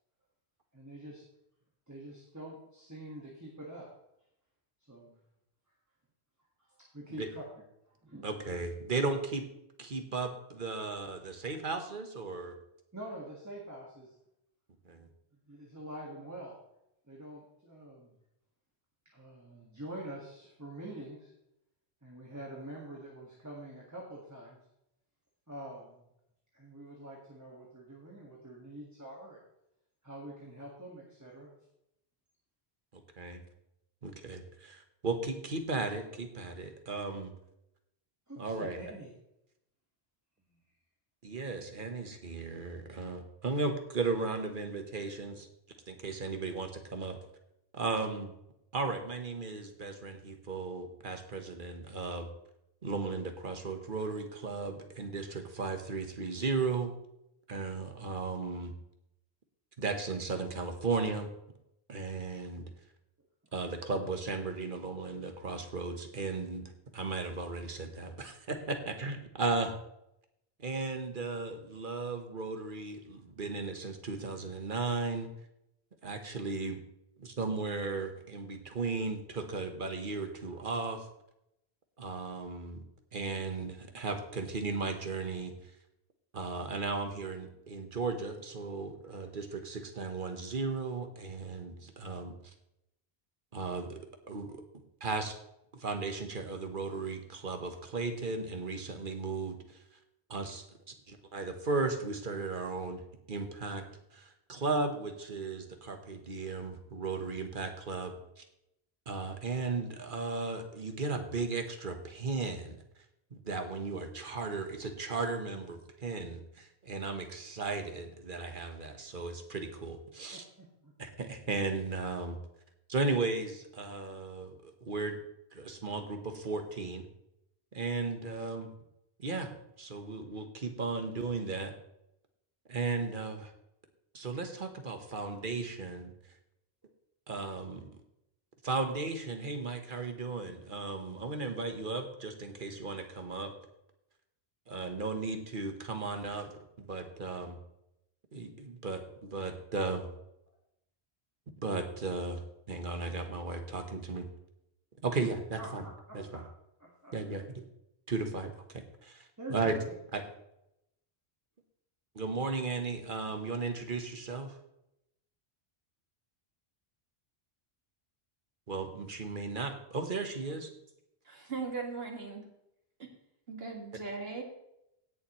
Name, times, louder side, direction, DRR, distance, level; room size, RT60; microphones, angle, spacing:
voice 1, 0.7-1.2 1.9-3.9 4.9-5.2 6.6-7.4 8.0-8.3 12.9-14.1 15.5-16.6 17.1-18.1 19.1-21.3 22.0-24.6 25.5-26.0 26.5-29.4 30.0-31.6 38.3-39.1 120.3-120.9 155.2-155.3 155.6-156.4 156.8-157.1 159.4-159.9, right 1 dB, 15° right, -3 dB, 1.7 m, -46 dB
voice 2, 8.2-9.4 9.8-12.5 14.8-15.1 32.9-33.4 34.0-37.3 38.4-38.8 41.2-45.5 45.9-47.2 47.7-48.3 48.7-52.3 52.8-56.9 57.5-58.7 59.8-61.3 61.9-62.7 63.5-69.7 70.6-75.3 76.0-76.8 77.2-81.1 82.0-82.8 83.1-85.5 86.3-92.3 93.5-94.0 94.3-94.6 95.0-95.3 95.7-99.8 100.3-103.0 103.3-103.8 104.1-108.4 109.1-112.8 113.3-120.4 121.0-122.4 122.9-125.2 125.5-127.0 127.7-128.7 129.2-129.5 129.8-131.7 132.7-133.5 134.1-136.1 137.3-137.9 138.6-143.5 144.7-146.5 146.8-147.6 148.3-150.1 151.6-152.4 152.7-154.3 155.0-155.8 156.1-156.4 157.1-157.4 158.1-159.8 160.1-160.2 162.1-164.6 168.7-170.7, right 3 dB, 55° right, 6 dB, 1.3 m, -35 dB
voice 3, 171.3-172.5 173.0-173.1 173.5-174.4, right 4 dB, 70° right, 1 dB, 2.2 m, -38 dB
17.0 x 7.2 x 3.1 m, 0.82 s
omnidirectional pair, 1.1 m